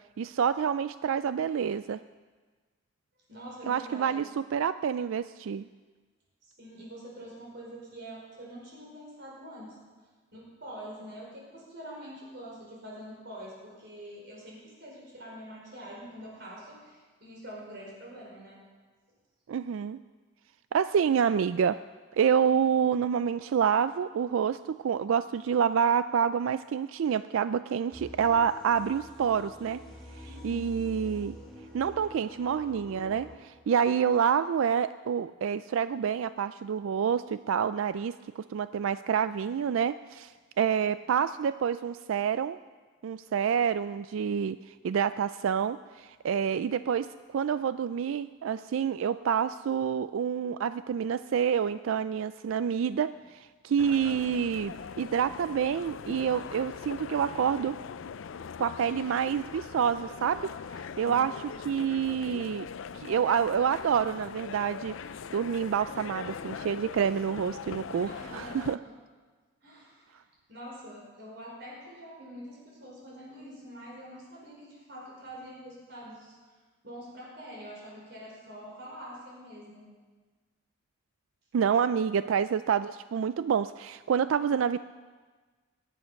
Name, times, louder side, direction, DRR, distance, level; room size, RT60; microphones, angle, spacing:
voice 1, 0.2-2.0 3.7-5.7 19.5-20.0 20.7-21.8 22.2-29.8 30.1-31.4 31.7-38.1 38.5-40.3 40.6-42.6 43.0-47.1 47.3-57.8 58.6-61.3 61.7-62.7 62.9-64.9 65.3-68.8 81.5-84.8, right 7 dB, 75° right, 13 dB, 0.3 m, -28 dB
voice 2, 3.3-4.3 6.4-9.8 10.3-18.7 30.2-30.8 61.0-61.2 68.0-68.9 69.6-76.4 76.8-79.9 81.9-82.1, equal, 55° right, -3 dB, 5.2 m, -45 dB
sound 1, 27.9-33.4, left 1 dB, ahead, 3.2 m, -46 dB
sound 2, 53.8-68.8, left 6 dB, 70° left, 0.4 m, -41 dB
22.0 x 9.0 x 5.8 m, 1.4 s
head